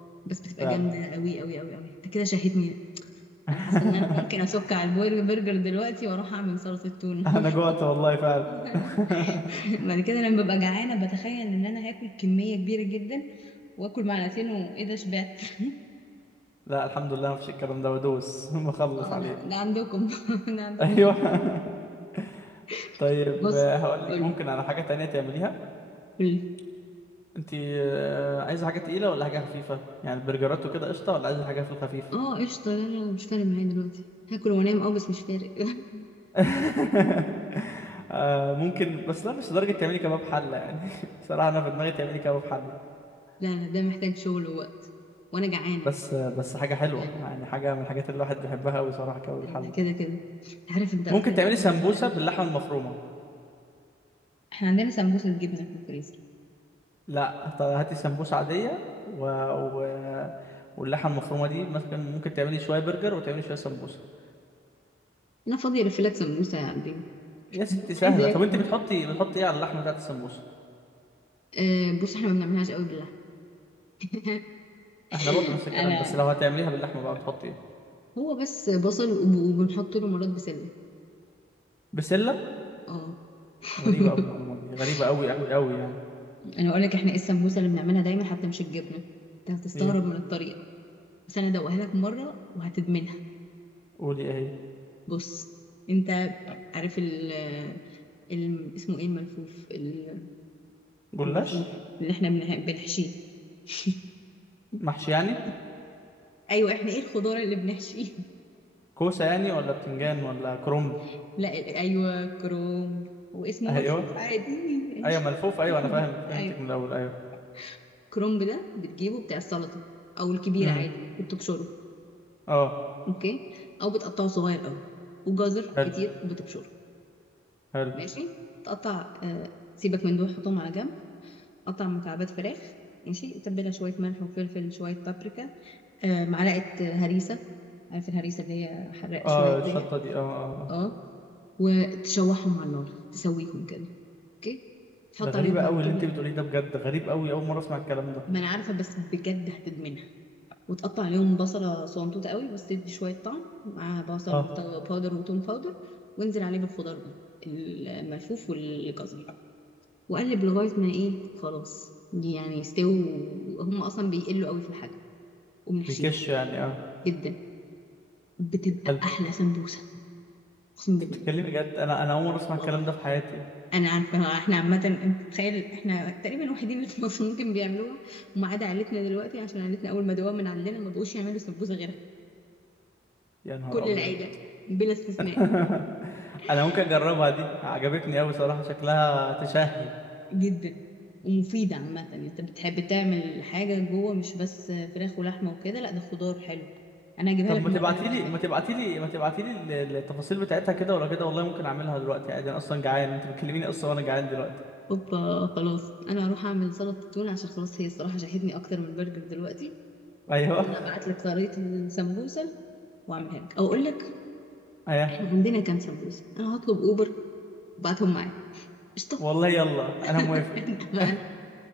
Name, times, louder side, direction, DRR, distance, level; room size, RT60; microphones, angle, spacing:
voice 1, 0.3-2.8 3.5-7.5 8.5-13.5 13.8-15.8 19.0-21.5 22.7-23.0 23.3-23.6 24.1-24.4 26.2-26.4 32.1-33.9 34.3-36.1 43.4-44.7 45.3-45.9 46.9-47.1 49.4-51.4 51.8-52.1 54.5-56.1 65.5-67.0 67.7-68.7 71.5-73.1 74.1-74.4 75.1-76.2 77.2-77.3 78.2-80.7 82.9-83.2 83.6-84.3 84.8-85.1 86.4-89.0 89.5-90.5 91.3-93.2 95.1-95.4 95.9-97.8 98.3-100.3 101.2-101.6 102.0-103.2 103.7-104.0 104.7-104.8 106.5-108.3 111.4-115.2 115.7-116.6 117.5-117.8 118.1-119.8 120.2-120.9 121.3-121.7 123.2-124.8 125.3-126.7 127.9-128.3 128.6-129.5 129.8-131.0 131.2-131.3 131.7-132.7 133.0-137.4 137.9-139.8 140.7-140.9 141.6-143.9 144.4-144.6 145.1-146.1 148.3-150.1 150.7-155.7 156.2-157.1 157.4-159.2 160.1-161.9 162.1-164.9 165.7-166.1 167.0-167.4 168.4-169.8 170.8-171.3 172.6-172.8 173.7-182.0 183.7-184.3 184.7-185.4 186.4-186.8 190.3-190.8 191.2-196.7 197.2-198.3 204.9-209.7 210.6-212.6 213.1-214.1 215.1-217.1 217.8-218.6 219.0-219.6 220.1-221.2, left 1 dB, 30° left, 8 dB, 1.2 m, -29 dB
voice 2, 3.5-4.2 7.2-8.5 8.7-9.5 16.7-19.4 20.8-21.6 22.1-22.6 23.0-25.5 27.3-32.1 36.3-42.7 45.8-49.7 51.1-52.9 57.1-58.8 59.1-60.3 60.8-64.0 67.5-70.4 75.1-77.5 81.9-82.4 83.8-86.0 89.7-89.9 94.0-94.5 101.1-101.6 104.8-105.4 109.0-110.9 113.7-114.0 115.0-117.1 120.6-120.8 122.5-122.7 125.8-125.9 127.7-127.9 139.2-139.6 139.9-140.7 145.2-148.2 154.3-154.4 165.9-166.8 168.9-169.0 171.3-173.4 183.4-184.1 185.4-189.9 197.5-204.5 210.3-210.9 214.9-215.1 219.2-220.4 221.0-221.2, equal, 15° left, 5 dB, 1.5 m, -27 dB
29.0 x 15.5 x 9.9 m, 2.5 s
head